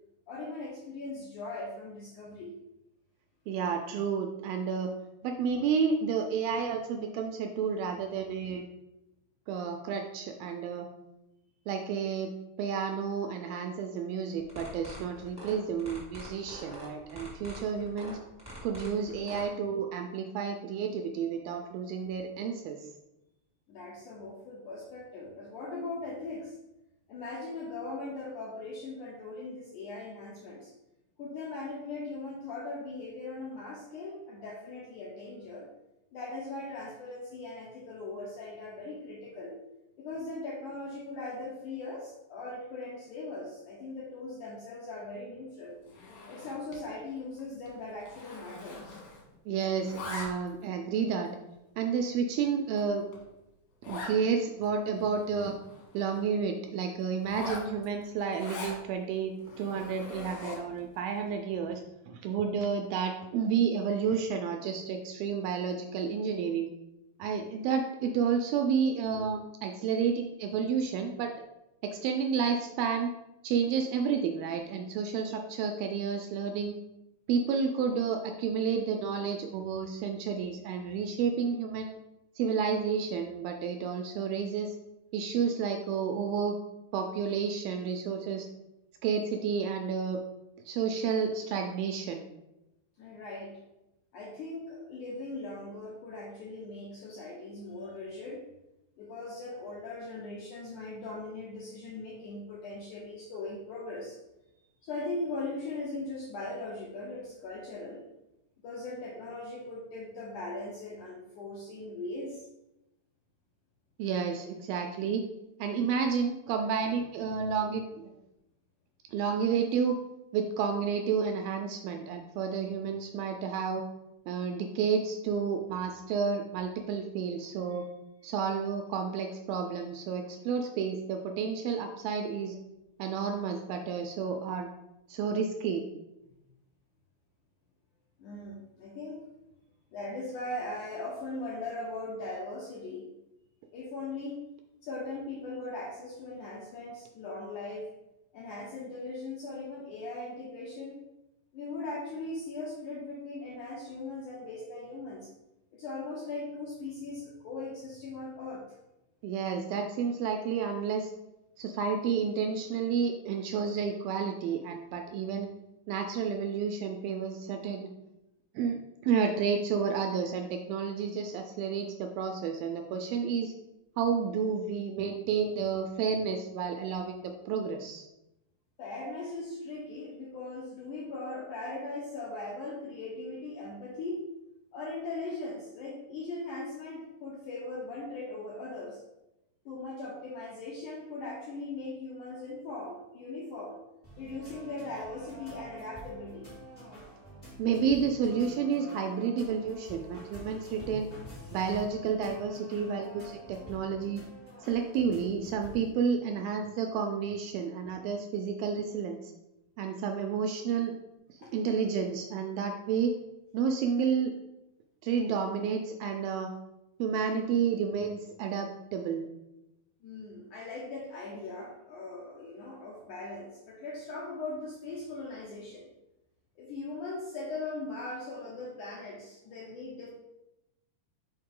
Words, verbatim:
or even experience joy from discovery. Yeah, true. And uh, but maybe the A I also becomes a tool rather than a uh, crutch, and uh, like a piano enhances the music but does not replace the musician, right? And future humans could use A I to amplify creativity without losing their essence. That's a hopeful perspective. But what about ethics? Imagine a government or corporation controlling these A I enhancements. Could they manipulate human thought or behavior on a mass scale? Uh, Definitely a danger. That is why transparency and ethical oversight are very critical. Because then technology could either free us or it could enslave us. I think the tools themselves are very neutral. It's how society uses them that actually matters. Yes, um, I agree that. And the switching uh, gears, what about the longevity? Like, uh, imagine humans li- living twenty, two hundred, three hundred, or five hundred years. Would uh, that be evolution or just extreme biological engineering? I that it also be uh, accelerating evolution, but extending lifespan changes everything, right? And social structure, careers, learning, people could uh, accumulate the knowledge over centuries and reshaping human civilization. But it also raises issues like uh, overpopulation, resources scarcity, and uh, social stagnation. Right. I think living longer could actually make societies more rigid because then older generations might dominate decision making, potentially slowing progress. So I think evolution isn't just biological, it's cultural because then technology could tip the balance in unforeseen ways. Yes, exactly. And imagine combining uh, longe- longevity with cognitive enhancement, and further humans might have uh, decades to master multiple fields, so solve complex problems, so explore space. The potential upside is enormous, but uh, so are so risky. Mm, I think that is why I often wonder about diversity. If only certain people got access to enhancements, long life, enhanced intelligence, or even A I integration, we would actually see a split between enhanced humans and baseline humans. It's almost like two species coexisting on Earth. Yes, that seems likely unless society intentionally ensures the equality, and but even natural evolution favors certain uh, traits over others, and technology just accelerates the process. And the question is, how do we maintain the fairness while allowing the progress? Fairness is tricky because do we pro- prioritize survival, creativity, empathy, or intelligence? Like each enhancement could favor one trait over others. Too much optimization could actually make humans inform, uniform, reducing their diversity and adaptability. Maybe the solution is hybrid evolution, when humans retain biological diversity while using technology selectively. Some people enhance the cognition, and others physical resilience, and some emotional intelligence, and that way no single trait dominates, and uh, humanity remains adaptable. Hmm, I like that idea, uh, you know, of balance. But let's talk about the space colonization. If humans settle on Mars or other planets, they'll need different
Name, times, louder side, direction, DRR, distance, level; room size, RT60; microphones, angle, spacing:
voice 1, 0.3-2.5 23.7-26.6 27.1-30.7 31.2-35.7 36.1-39.6 40.0-45.8 46.3-49.0 93.0-93.6 94.1-98.4 99.0-104.2 104.8-108.0 108.6-112.5 127.7-127.8 138.2-139.2 139.9-143.1 143.7-144.4 144.8-147.9 148.3-151.0 151.5-155.3 155.7-158.7 178.8-184.2 184.7-189.0 189.7-193.8 194.2-196.5 211.4-211.6 220.0-225.9 226.6-230.1, left 2 dB, 75° left, -3 dB, 1.8 m, -39 dB
voice 2, 3.5-4.9 5.2-8.7 9.5-10.9 11.7-12.3 12.6-18.2 18.6-22.8 49.5-51.3 51.8-53.0 53.9-55.6 55.9-61.8 62.1-66.7 67.2-71.3 71.8-73.1 73.4-76.8 77.3-81.9 82.4-84.7 85.1-86.6 86.9-88.5 89.0-90.2 90.7-92.2 114.0-115.2 115.6-118.1 119.1-120.0 120.3-123.8 124.3-127.9 128.2-132.6 133.0-134.7 135.1-135.8 159.2-161.1 161.6-165.5 165.9-167.9 168.6-168.8 169.0-173.5 174.0-178.1 197.6-201.1 201.5-204.2 204.6-209.3 209.8-210.9 211.3-213.1 213.5-214.3 215.0-216.5 217.0-219.2, right 6 dB, 85° right, 4 dB, 2.1 m, -31 dB
sound 1, 14.4-19.5, right 1 dB, 15° right, 0.8 m, -45 dB
Zipper (clothing), 45.9-46.9 47.2-47.4 47.7-49.4 49.6-50.6 51.2-51.3 51.9-52.0 52.4-52.5 52.8-52.9 53.1-53.2 53.8-54.2 54.6-54.7 54.9-56.2 57.2-58.8 59.4-60.8, left 3 dB, 60° left, 2.6 m, -43 dB
sound 2, 194.0-205.9, right 1 dB, 35° left, 0.8 m, -47 dB
5.6 x 4.6 x 3.7 m, 0.90 s
omnidirectional pair, 4.5 m